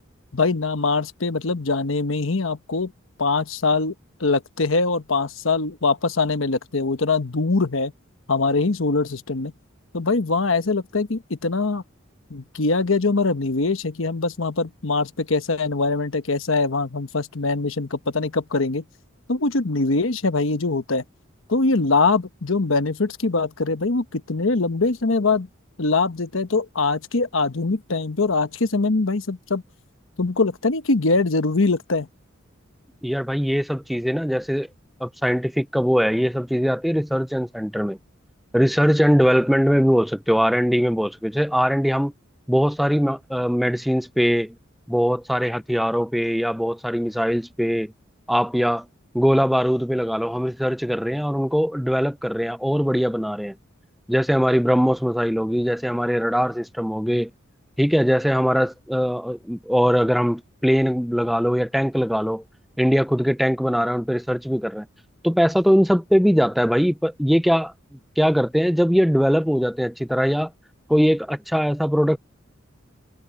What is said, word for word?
भाई ना, मार्स पे मतलब जाने में ही आपको पाँच साल लगते हैं, और पाँच साल वापस आने में लगते हैं। वो इतना दूर है हमारे ही सोलर सिस्टम में। तो भाई वहाँ ऐसा लगता है कि इतना किया गया जो हमारा निवेश है, कि हम बस वहां पर मार्स पे कैसा एनवायरनमेंट है, कैसा है वहाँ, हम फर्स्ट मैन मिशन कब, पता नहीं कब करेंगे। तो वो जो निवेश है भाई, ये जो होता है, तो ये लाभ जो बेनिफिट्स की बात करें भाई, वो कितने लंबे समय बाद लाभ देता है। तो आज के आधुनिक टाइम पे और आज के समय में भाई सब सब तुमको लगता नहीं कि गैर जरूरी लगता है? यार भाई ये सब चीजें ना, जैसे अब साइंटिफिक का वो है, ये सब चीजें आती है रिसर्च एंड सेंटर में, रिसर्च एंड डेवलपमेंट में भी बोल सकते हो, आर एंड डी में बोल सकते हो। जैसे आर एंड डी हम बहुत सारी मेडिसिन पे, बहुत सारे हथियारों पे, या बहुत सारी मिसाइल्स पे, आप या गोला बारूद पे लगा लो, हम रिसर्च कर रहे हैं और उनको डेवलप कर रहे हैं और बढ़िया बना रहे हैं। जैसे हमारी ब्रह्मोस मिसाइल होगी, जैसे हमारे रडार सिस्टम हो गए, ठीक है, जैसे हमारा अ, और अगर हम प्लेन लगा लो या टैंक लगा लो, इंडिया खुद के टैंक बना रहा है, उन पर रिसर्च भी कर रहे हैं। तो पैसा तो इन सब पे भी जाता है भाई। पर ये क्या क्या करते हैं, जब ये डेवलप हो जाते हैं अच्छी तरह, या कोई एक अच्छा ऐसा प्रोडक्ट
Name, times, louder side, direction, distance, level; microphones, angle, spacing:
voice 1, 0.3-2.9 3.2-3.9 4.2-7.9 8.3-9.5 9.9-11.8 12.3-18.8 19.3-21.0 21.5-25.5 25.8-29.6 30.2-32.1, left 3 dB, 75° left, 1.1 m, -22 dB
voice 2, 33.0-34.7 35.0-38.0 38.5-42.1 42.5-44.5 44.9-47.9 48.3-48.8 49.1-53.5 54.1-57.3 57.8-62.4 62.8-64.9 65.2-67.7 68.2-70.5 70.9-72.2, equal, ahead, 0.3 m, -21 dB
head